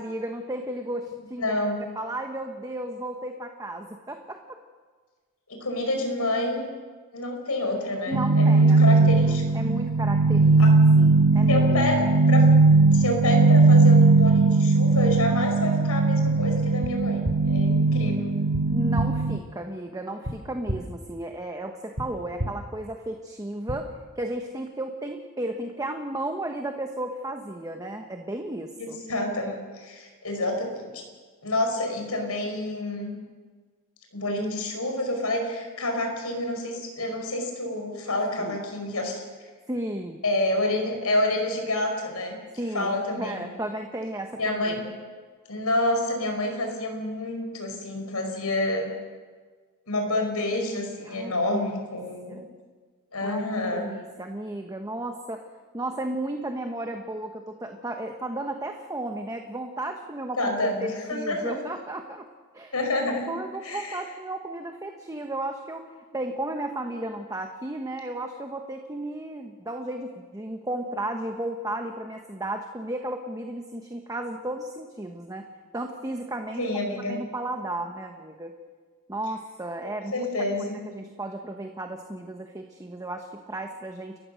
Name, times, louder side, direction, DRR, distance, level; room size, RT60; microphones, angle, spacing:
voice 1, 0.0-1.5 2.0-4.6 8.1-10.6 11.0-11.9 18.7-29.0 38.4-38.6 39.7-40.2 42.6-44.9 51.1-51.7 52.3-52.5 53.2-53.4 53.7-55.4 55.7-62.3 62.5-62.7 63.3-65.8 66.1-75.5 75.7-76.6 77.1-78.5 79.1-80.3 80.9-84.2, right 1 dB, 15° right, 4 dB, 1.2 m, -34 dB
voice 2, 1.4-1.8 5.5-6.7 7.1-9.4 10.6-10.7 11.5-12.5 12.9-18.4 28.8-30.9 31.4-33.1 34.1-39.2 40.2-42.3 42.7-43.4 44.4-44.8 45.5-48.9 49.9-52.4 53.1-53.9 60.4-61.6 62.7-63.3 63.6-64.1 76.6-77.2 80.1-80.8, left 1 dB, 90° left, 3 dB, 5.2 m, -28 dB
sound 1, 8.1-19.4, right 3 dB, 85° right, 1.0 m, -19 dB
sound 2, 16.8-16.9 17.2-17.4 18.5-18.6 18.9-19.1 20.2-20.3 20.7-20.8 22.0-22.1 22.4-22.5 23.7-23.8, equal, 55° right, 3.9 m, -28 dB
30.0 x 15.0 x 6.5 m, 1.5 s
head